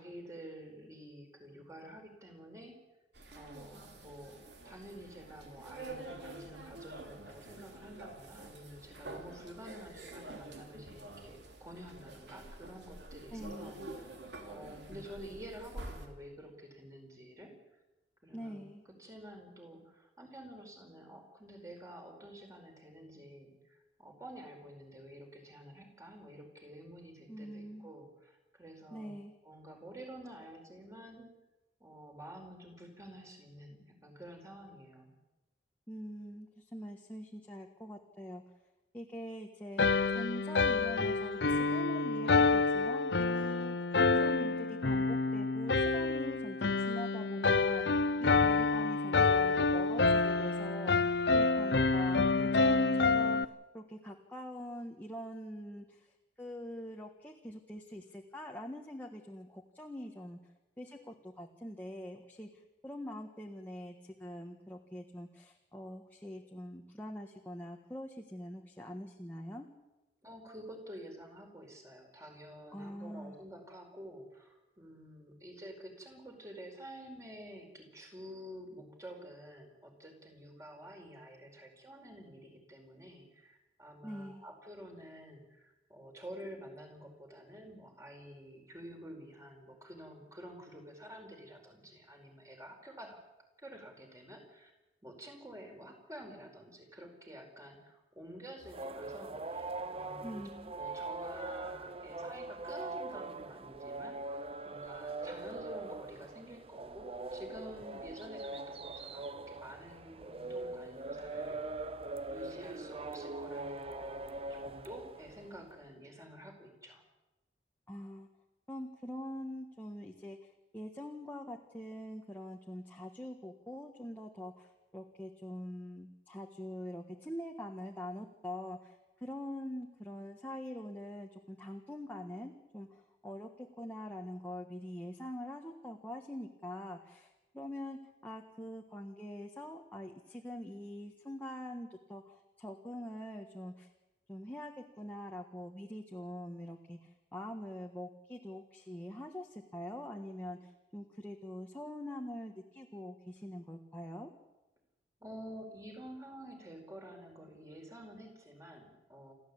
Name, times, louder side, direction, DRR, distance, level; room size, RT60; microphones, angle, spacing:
voice 1, 0.0-2.7 3.3-4.4 4.6-14.1 14.4-17.5 18.2-18.6 19.0-29.1 29.4-31.3 31.8-35.1 70.2-93.2 93.6-94.7 95.0-111.6 112.3-117.0 155.2-159.3, equal, 15° right, 3 dB, 4.7 m, -50 dB
sound 1, 3.1-16.1, right 2 dB, 75° right, 3.0 m, -48 dB
voice 2, 13.3-13.7 18.3-18.8 27.3-27.9 28.9-29.3 35.9-38.4 38.9-43.8 44.1-50.9 51.3-56.1 56.4-60.4 60.8-62.5 62.8-69.7 72.7-73.4 84.0-84.4 100.2-100.7 117.9-118.3 118.7-143.9 144.3-154.3, equal, 10° left, 0 dB, 1.5 m, -44 dB
sound 2, 39.8-53.4, left 3 dB, 70° left, 0.8 m, -28 dB
sound 3, 98.6-115.6, right 2 dB, 30° right, 0.6 m, -42 dB
29.5 x 13.0 x 8.7 m, 1.0 s
head